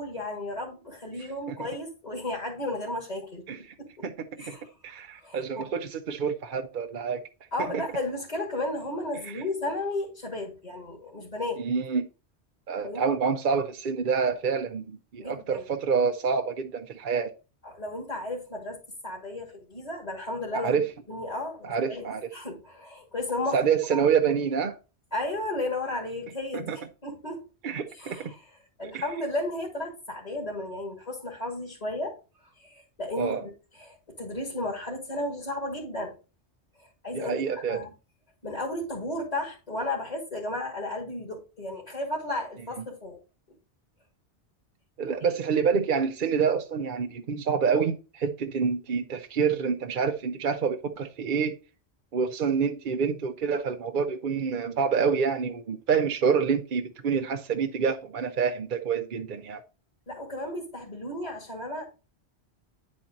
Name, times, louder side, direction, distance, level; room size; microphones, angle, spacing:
voice 1, 0.0-3.4 3.8-4.1 4.4-4.9 5.2-5.7 7.5-11.6 12.8-13.1 15.2-15.6 17.6-20.8 21.1-23.6 23.9-24.1 25.1-27.4 27.9-28.4 28.8-32.2 32.6-33.5 33.8-36.1 36.8-37.9 38.4-43.2 45.1-45.2 60.1-61.9, left 2 dB, 35° left, 2.3 m, -34 dB
voice 2, 1.2-1.7 3.5-3.6 4.0-4.6 4.8-7.2 7.6-7.8 9.3-9.4 11.6-12.1 12.7-17.3 20.5-20.9 21.6-22.3 23.5-24.8 26.5-26.8 27.6-28.3 28.9-29.0 33.2-33.4 37.1-37.8 45.0-51.6 52.1-59.6, right 6 dB, 50° right, 0.8 m, -27 dB
9.8 x 4.3 x 3.8 m
omnidirectional pair, 1.2 m